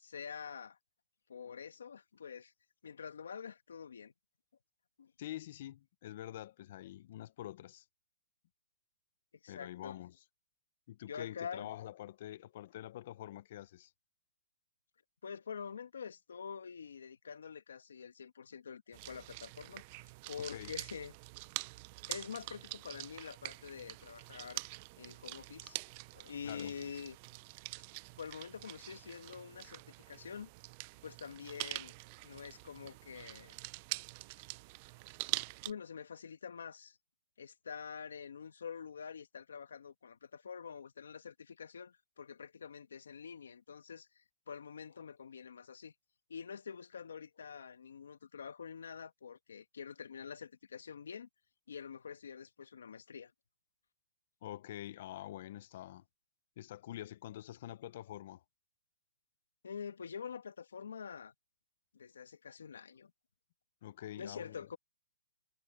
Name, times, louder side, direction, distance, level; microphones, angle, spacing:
voice 1, 0.0-0.8 1.3-2.5 2.8-4.1 5.0-5.1 9.4-10.0 11.1-11.7 15.2-21.1 22.1-24.6 25.0-25.8 26.1-27.2 28.2-30.5 31.0-31.9 32.2-33.5 35.6-37.0 37.4-45.9 46.3-51.3 51.7-53.3 59.6-61.3 61.9-63.1 64.0-64.8, left 6 dB, 85° left, 2.1 m, -46 dB
voice 2, 5.2-7.9 9.5-10.2 10.9-13.9 20.5-20.7 26.4-26.7 54.4-56.0 56.6-58.4 63.8-64.7, left 13 dB, 50° left, 0.5 m, -46 dB
sound 1, 18.9-35.7, right 25 dB, 35° right, 0.3 m, -45 dB
hypercardioid pair, 150°, 0 cm